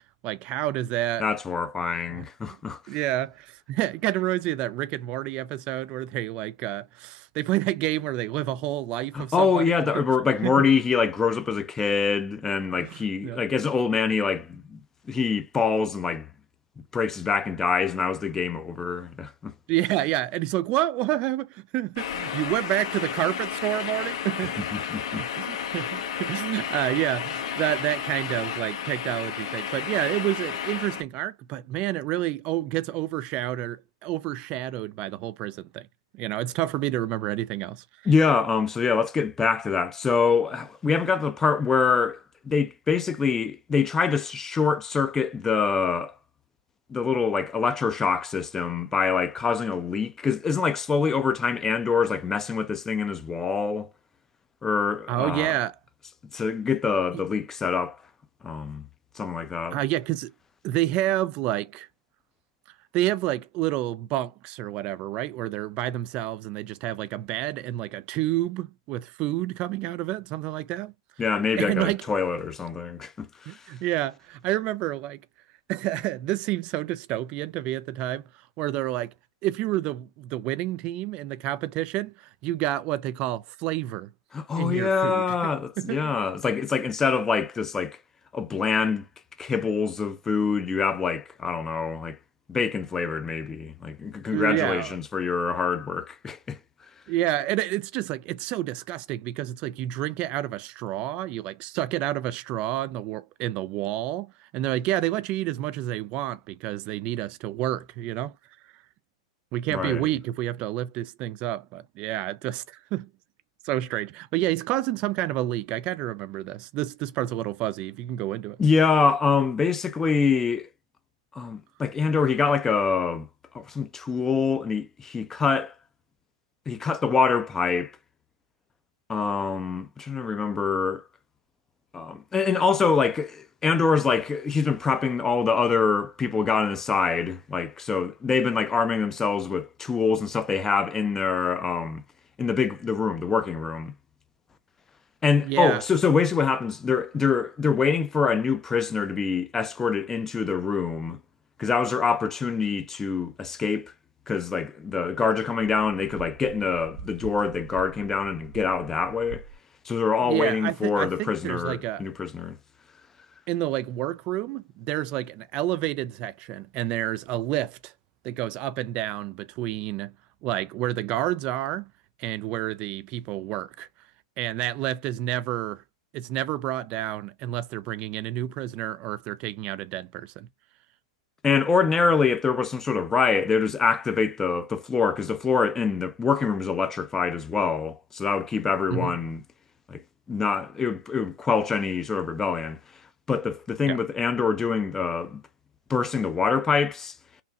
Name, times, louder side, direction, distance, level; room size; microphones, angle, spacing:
voice 1, 0.2-1.2 2.1-2.2 2.9-10.0 10.4-10.7 12.8-13.4 19.7-24.7 25.1-35.9 36.1-37.8 55.1-55.7 57.1-57.2 59.7-60.3 60.6-61.9 62.9-70.9 71.6-72.0 73.5-75.2 75.7-78.2 78.6-79.1 79.4-84.1 84.6-85.5 85.8-86.1 94.3-95.0 97.1-108.3 109.5-113.1 113.6-118.6 145.4-145.8 160.2-162.1 163.5-167.9 168.2-170.1 170.4-171.9 172.2-173.9 174.4-175.8 176.1-180.5 188.9-189.2 193.9-194.0, right 15 dB, 35° right, 0.4 m, -29 dB
voice 2, 1.2-2.8 9.1-14.8 15.1-16.3 16.9-19.5 24.7-25.2 38.1-42.2 42.4-46.1 46.9-53.9 54.6-55.5 56.3-58.0 58.4-58.9 59.2-59.8 71.2-73.6 84.3-88.0 88.3-89.0 89.4-92.2 92.5-96.6 109.7-110.1 118.6-120.7 121.3-123.3 123.5-125.7 126.7-127.9 129.1-131.0 131.9-142.0 142.4-143.9 145.2-151.2 151.6-153.9 154.3-159.4 159.9-162.6 181.4-189.4 189.9-190.0 190.3-192.8 193.3-195.4 195.9-197.1, left 5 dB, 15° left, 0.6 m, -25 dB
sound 1, 22.0-31.0, left 8 dB, 60° left, 1.1 m, -32 dB
sound 2, 155.6-159.6, right 4 dB, 55° right, 1.2 m, -43 dB
5.7 x 2.1 x 2.8 m
hypercardioid pair, 125°, 3 cm